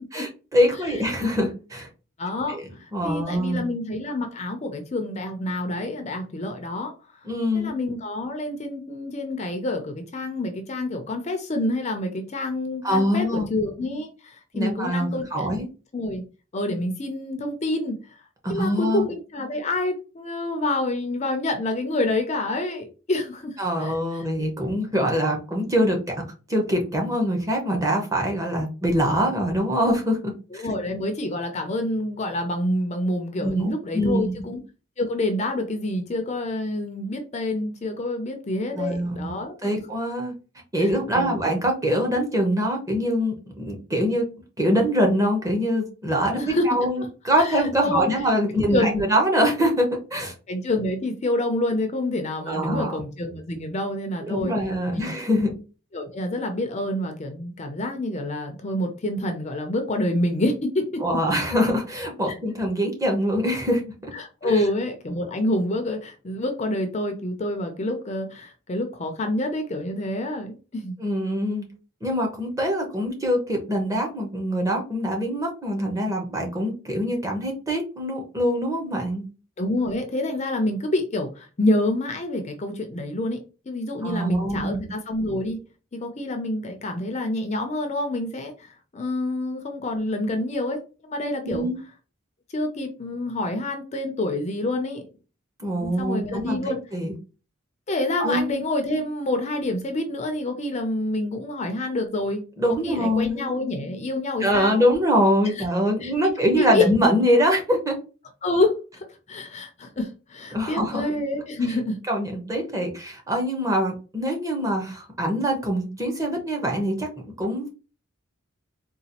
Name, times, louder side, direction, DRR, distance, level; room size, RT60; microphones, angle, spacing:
voice 1, 0.1-1.9 2.5-2.6 2.9-3.6 7.2-7.7 12.8-13.5 14.5-15.7 18.4-19.1 23.6-26.0 26.5-30.6 33.4-34.4 38.8-39.3 39.6-40.3 40.7-44.3 44.6-50.3 52.5-53.0 54.2-55.5 61.0-64.1 64.4-64.6 71.0-71.7 72.0-79.3 84.0-84.9 91.4-91.8 95.6-97.1 98.2-98.6 102.6-103.5 104.4-107.9 110.5-111.0 112.1-117.1 117.4-117.7, equal, 15° right, 2 dB, 0.7 m, -24 dB
voice 2, 2.2-6.9 7.5-15.7 15.9-16.2 16.5-18.2 18.5-24.3 30.5-34.6 35.0-39.5 40.8-41.4 46.3-46.7 47.4-48.1 48.7-49.0 50.5-54.5 54.9-55.6 55.9-61.0 62.3-62.4 64.1-70.9 79.6-83.4 83.7-85.6 85.9-90.8 91.1-91.7 92.5-95.0 95.8-96.8 97.9-104.8 105.4-105.6 106.0-106.1 106.4-106.8 108.4-112.0, left 1 dB, 35° left, 5 dB, 0.5 m, -27 dB
3.9 x 2.3 x 2.8 m, 0.33 s
head